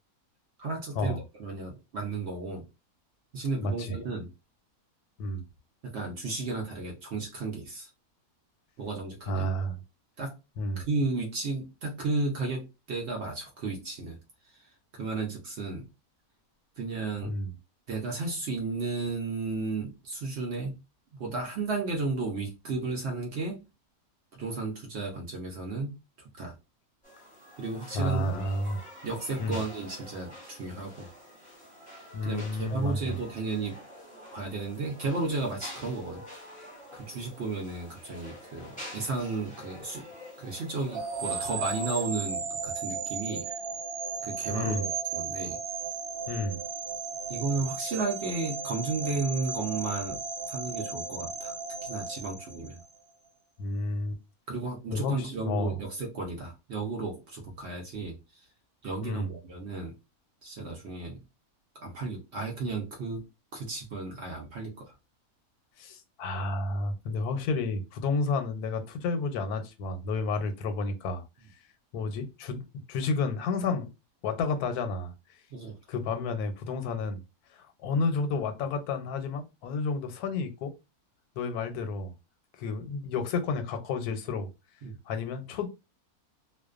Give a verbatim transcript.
하나 쳤을 어, 때 얼마냐 맞는 거고 대신에 맞지. 부동산은 음, 약간 주식이랑 다르게 정직한 게 있어. 뭐가 정직하냐? 아, 딱 그 음, 위치, 딱 그 가격대가 맞아. 그 위치는. 그 말은즉슨 그냥 음, 내가 살 수 있는 수준의 보다 한 단계 정도 윗급을 사는 게 부동산 투자 관점에서는 좋다. 그리고 확실한 건 아, 음, 역세권이 진짜 중요하고. 그다음에 개발 음, 맞아. 호재도 당연히 봐야 되는데 개발 호재가 마치 그런 거거든. 그 주식 보면은 갑자기 그 예상 그, 수, 그 실적보다 더 많이 나오는 것 같은 느낌이 그 개발 호재 음, 같은 건데 음, 이거는 확실하게 검증된 것만 사는 게 좋을 것 같아. 특히나 지방 쪽이면. 음, 그리고 그래서 무조건 확실, 지방도 어, 역세권이다. 역으로 무조건 가야지. 여기랑 음, 오면은 진짜 나중에 안 팔릴, 아예 그냥 그, 그 집은 아예 안 팔릴 거야. 아, 근데 확실히 부동산은 내가 투자해보지 않았지만 너의 말을 들어보니까 뭐지? 주, 주식은 항상 왔다 갔다 하잖아. 그죠? 그 반면에 부동산은 어느 정도 왔다 갔다 하지만 어느 정도 선이 있고 너의 말대로 그 역세권에 가까워질수록 음. 아니면 초,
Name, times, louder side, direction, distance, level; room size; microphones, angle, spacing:
voice 1, 0.6-2.6 3.3-4.3 5.8-7.9 8.8-9.5 10.2-10.3 10.8-14.2 14.5-15.9 16.8-17.4 17.9-20.8 21.2-23.6 24.3-26.0 26.4-26.5 27.6-28.5 29.0-31.1 32.2-33.8 34.3-36.2 36.6-36.7 36.9-40.1 40.4-43.5 44.2-45.6 47.3-51.6 51.8-52.8 54.5-58.5 58.8-60.0 60.4-61.2 61.7-63.3 63.5-64.9 75.5-75.8 84.8-85.0, right 3 dB, 60° right, 0.7 m, -33 dB
voice 2, 3.6-4.0 5.2-5.4 9.3-9.8 10.6-10.8 17.2-17.5 27.9-28.8 29.4-29.6 32.1-33.2 44.5-44.9 46.3-46.6 53.6-54.2 54.9-55.8 59.0-59.3 65.8-71.2 71.9-73.9 74.2-75.1 75.9-77.2 77.5-80.7 81.4-82.1 82.6-84.5 85.1-85.7, left 3 dB, 85° left, 1.1 m, -31 dB
sound 1, 27.0-42.1, left 1 dB, 10° left, 0.6 m, -47 dB
sound 2, 40.9-53.1, right 5 dB, 80° right, 1.1 m, -35 dB
2.5 x 2.2 x 2.4 m
omnidirectional pair, 1.6 m